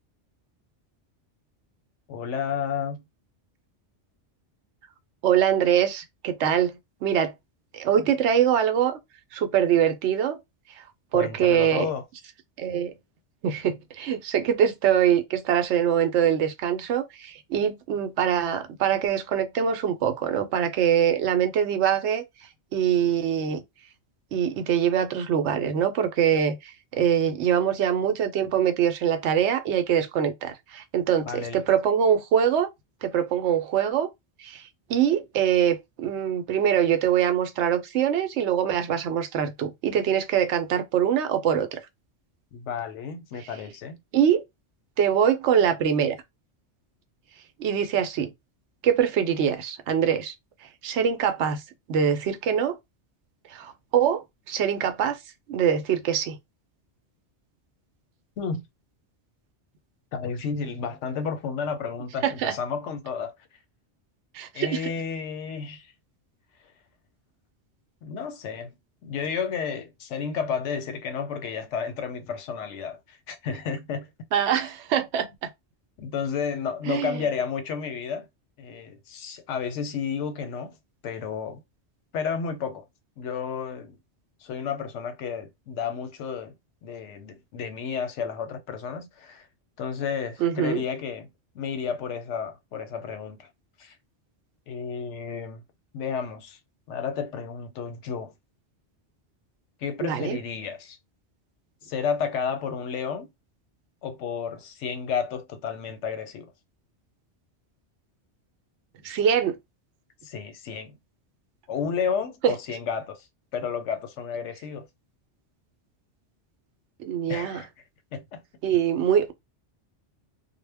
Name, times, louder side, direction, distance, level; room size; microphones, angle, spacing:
voice 1, 2.1-3.0 8.0-8.1 11.1-12.0 31.3-31.6 42.5-44.0 58.4-58.6 60.1-63.3 64.5-65.9 68.0-74.1 74.5-74.7 76.0-78.3 78.6-80.8 81.0-81.6 82.1-82.8 83.2-84.0 84.4-86.5 86.8-89.5 89.8-91.3 91.5-93.5 93.8-93.9 94.7-95.6 95.9-96.6 96.9-98.3 99.8-101.0 101.8-103.3 104.0-106.5 110.2-111.0 111.7-113.2 113.5-114.9 117.3-117.7 118.1-118.4, left 6 dB, 85° left, 0.9 m, -32 dB
voice 2, 5.2-7.3 7.7-9.0 9.3-10.4 10.8-10.9 11.1-11.9 12.6-12.9 13.4-22.2 22.7-23.6 24.3-32.7 33.0-34.1 34.4-41.8 44.1-44.4 45.0-46.1 47.6-48.3 48.8-50.3 50.8-51.6 51.9-52.8 53.5-55.2 55.5-56.4 62.2-62.6 64.3-64.8 74.3-75.5 76.9-77.2 90.4-90.8 100.0-100.4 109.0-109.6 112.4-112.5 117.0-117.6 118.6-119.3, right 9 dB, 80° right, 0.9 m, -23 dB
2.2 x 2.0 x 3.3 m
omnidirectional pair, 1.2 m